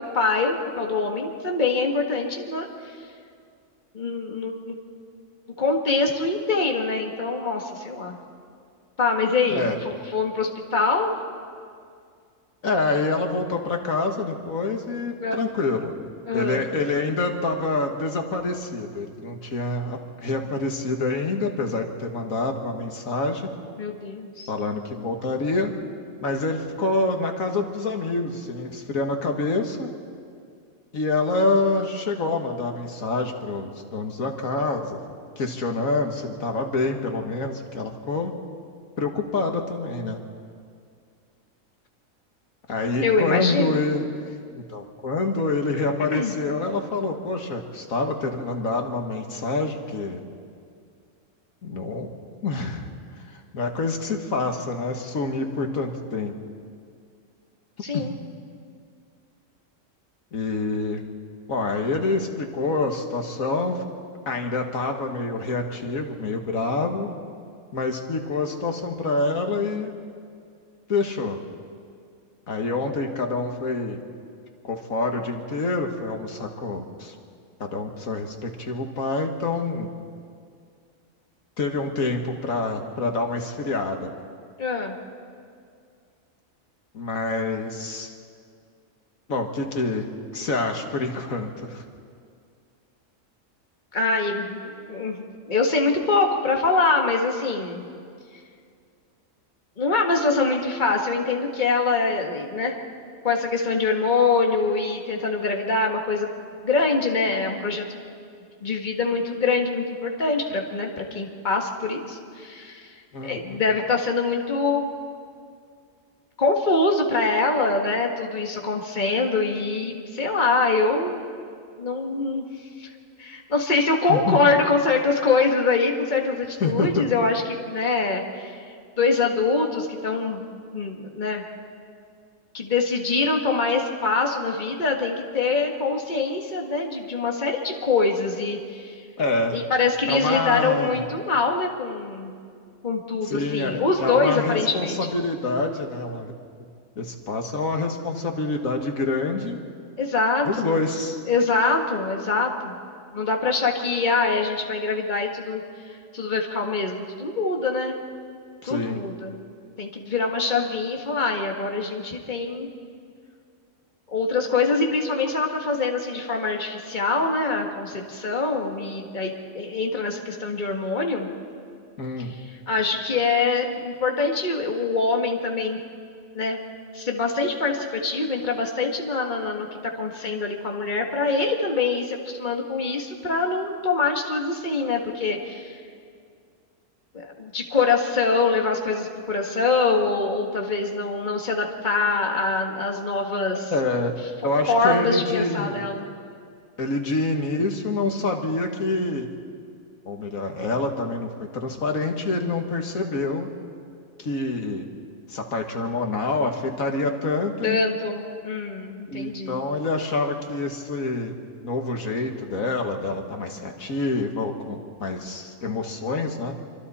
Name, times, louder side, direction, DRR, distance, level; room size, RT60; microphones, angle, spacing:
voice 1, 0.0-3.0 3.9-4.8 5.6-8.2 9.0-11.1 15.2-15.4 16.3-16.6 23.8-24.5 43.0-43.8 45.7-45.8 46.1-46.4 57.8-58.1 84.6-85.0 93.9-97.8 99.8-102.7 103.2-106.3 106.6-108.0 108.6-112.9 113.2-114.9 116.4-121.2 121.8-122.4 122.8-122.9 123.2-128.7 129.0-130.4 130.7-131.4 132.5-139.0 139.5-142.3 142.8-145.0 150.0-150.8 151.3-152.8 153.1-155.6 156.1-158.0 158.7-159.4 159.8-162.7 164.1-171.3 172.7-175.8 176.3-176.6 176.9-179.7 180.0-185.8 187.1-193.7 194.7-196.1 207.6-209.6, left 4 dB, 35° left, 1 dB, 1.8 m, -24 dB
voice 2, 12.6-15.9 16.3-23.5 24.5-25.7 26.2-29.9 30.9-35.0 35.4-38.3 39.0-40.2 42.7-44.1 44.5-50.2 51.6-52.1 52.4-52.9 53.3-56.3 57.9-58.0 60.3-61.0 61.5-63.8 64.3-67.1 67.7-69.9 70.9-71.4 72.5-74.0 74.6-77.1 77.6-79.9 81.6-84.1 86.9-88.1 89.3-90.1 90.3-91.8 113.1-113.6 124.1-124.4 126.6-127.1 139.2-139.6 140.1-141.0 143.2-146.3 147.0-149.6 150.5-151.2 158.6-159.0 172.0-172.3 193.7-194.1 194.4-195.9 196.8-199.3 200.1-201.3 201.6-203.5 204.2-204.8 205.3-207.8 209.1-211.3 211.6-216.5, left 3 dB, 85° left, 4 dB, 2.1 m, -26 dB
26.0 x 25.5 x 4.3 m, 2.2 s
omnidirectional pair, 1.4 m